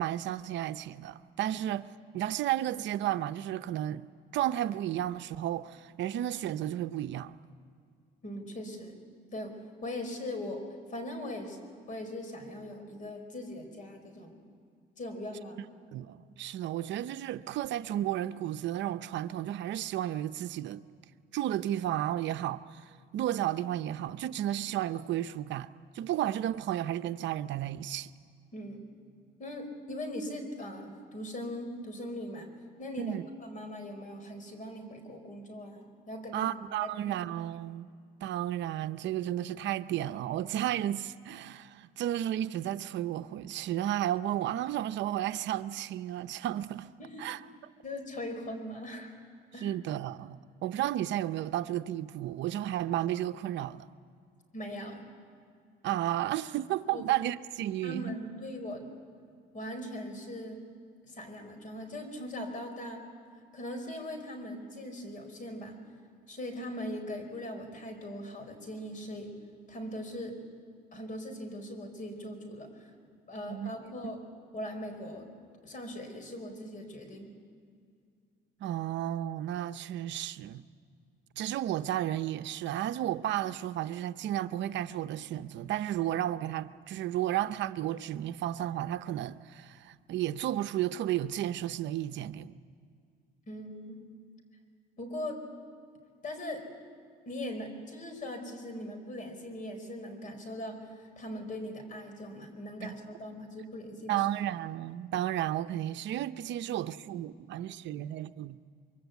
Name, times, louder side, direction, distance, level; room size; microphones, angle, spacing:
voice 1, 0.0-1.8 2.1-4.0 4.3-7.4 15.9-20.8 21.3-25.7 25.9-28.1 33.0-33.2 36.3-37.9 38.2-46.9 47.2-47.4 49.6-53.9 55.8-58.1 73.5-73.7 78.6-80.6 81.4-92.6 102.8-102.9 104.1-108.6, right 12 dB, 65° right, 0.7 m, -33 dB
voice 2, 8.2-9.0 9.3-9.5 9.8-10.6 10.9-11.6 11.9-14.4 15.0-15.7 28.5-28.8 29.4-32.5 32.8-36.5 36.8-37.2 47.0-47.3 47.8-49.2 49.5-49.7 54.5-55.0 56.9-57.0 57.8-58.8 59.5-60.6 61.0-63.0 63.5-65.7 66.3-69.3 69.7-70.3 70.9-72.9 73.3-74.2 74.5-75.3 75.6-77.3 93.5-94.0 95.0-95.4 96.2-96.6 97.3-104.2, left 1 dB, 40° left, 4.8 m, -40 dB
24.5 x 24.0 x 8.3 m
cardioid pair, 115°, 20 cm